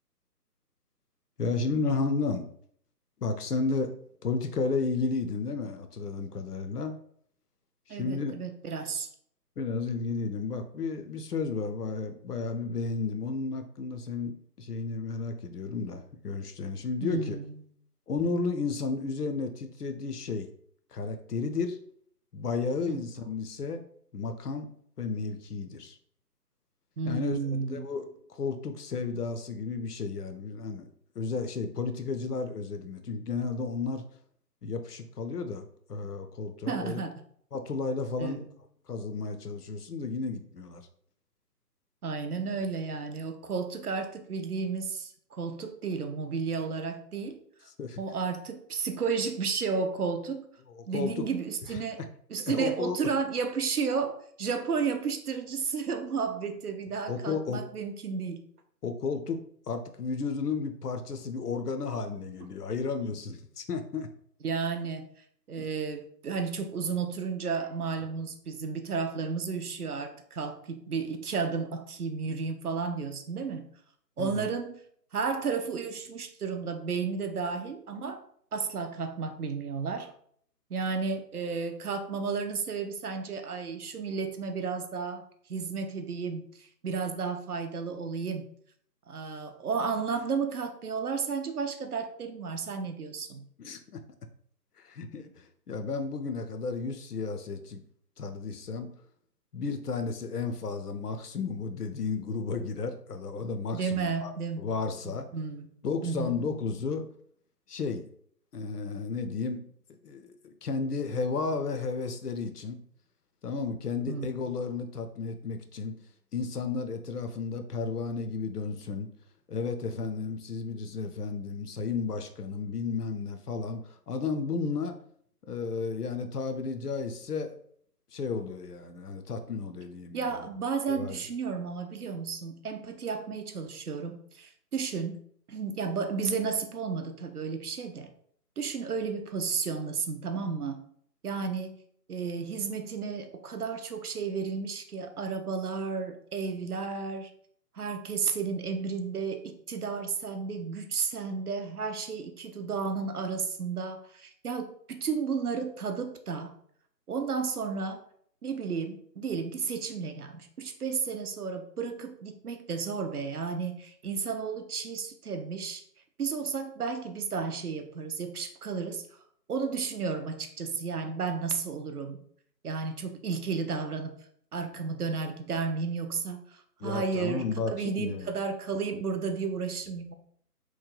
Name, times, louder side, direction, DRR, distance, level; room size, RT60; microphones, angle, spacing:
voice 1, 1.4-2.5 3.2-3.9 4.2-6.9 7.9-8.3 9.6-17.4 18.1-20.5 20.9-21.8 22.3-23.8 24.1-26.0 27.0-27.4 27.7-30.9 31.2-34.0 34.6-37.0 37.5-38.5 38.9-40.8 47.8-48.0 50.7-51.3 51.7-51.8 52.5-53.0 57.1-57.6 58.8-64.1 65.6-65.7 74.2-74.5 93.6-94.0 94.8-97.8 98.2-98.9 99.5-105.3 105.8-107.1 107.7-108.1 108.5-109.6 110.0-112.8 113.4-116.0 116.3-119.1 119.5-125.0 125.5-127.6 128.1-130.5 130.9-131.2 176.8-178.3, left 4 dB, 70° left, 7 dB, 0.6 m, -33 dB
voice 2, 7.9-9.1 17.0-17.6 22.9-23.0 27.0-27.9 36.7-37.2 38.2-38.5 42.0-47.4 48.0-50.4 50.9-52.0 52.3-58.4 64.4-65.1 65.5-73.7 74.2-74.7 75.1-78.2 78.5-80.1 80.7-85.2 85.5-88.5 89.1-93.4 103.7-104.7 105.0-105.8 106.0-106.3 114.1-114.3 130.1-135.2 135.5-138.1 138.6-140.8 141.2-141.8 142.1-147.3 147.8-156.6 157.1-158.0 158.4-165.8 166.2-169.0 169.5-172.2 172.6-174.2 174.5-180.1, right 5 dB, 65° right, 7 dB, 0.6 m, -33 dB
3.1 x 2.1 x 3.7 m, 0.63 s
figure-of-eight pair, 155°, 49 cm